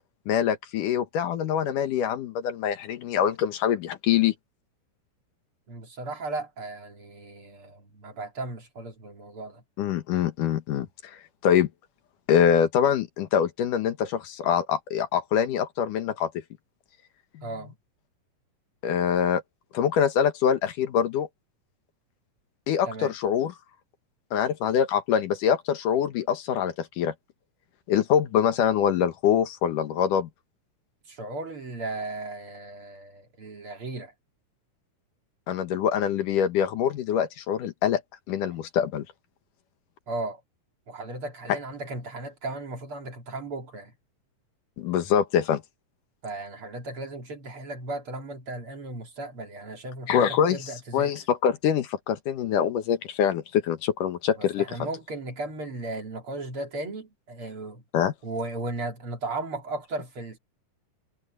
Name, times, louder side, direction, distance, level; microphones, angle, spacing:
voice 1, 0.3-4.3 9.8-10.9 11.4-11.7 12.3-16.3 17.3-17.4 18.8-19.4 19.7-21.3 22.7-23.5 24.3-27.1 27.9-30.3 35.5-38.0 38.3-39.1 41.5-41.6 44.8-45.6 50.1-50.6 50.9-54.6 57.9-58.1, left 8 dB, 75° left, 2.8 m, -24 dB
voice 2, 5.7-9.6 17.4-17.8 22.8-23.1 31.1-34.1 40.1-40.4 40.9-43.9 46.2-51.1 54.4-57.8 58.2-60.4, right 2 dB, 40° right, 3.2 m, -36 dB
omnidirectional pair, 3.9 m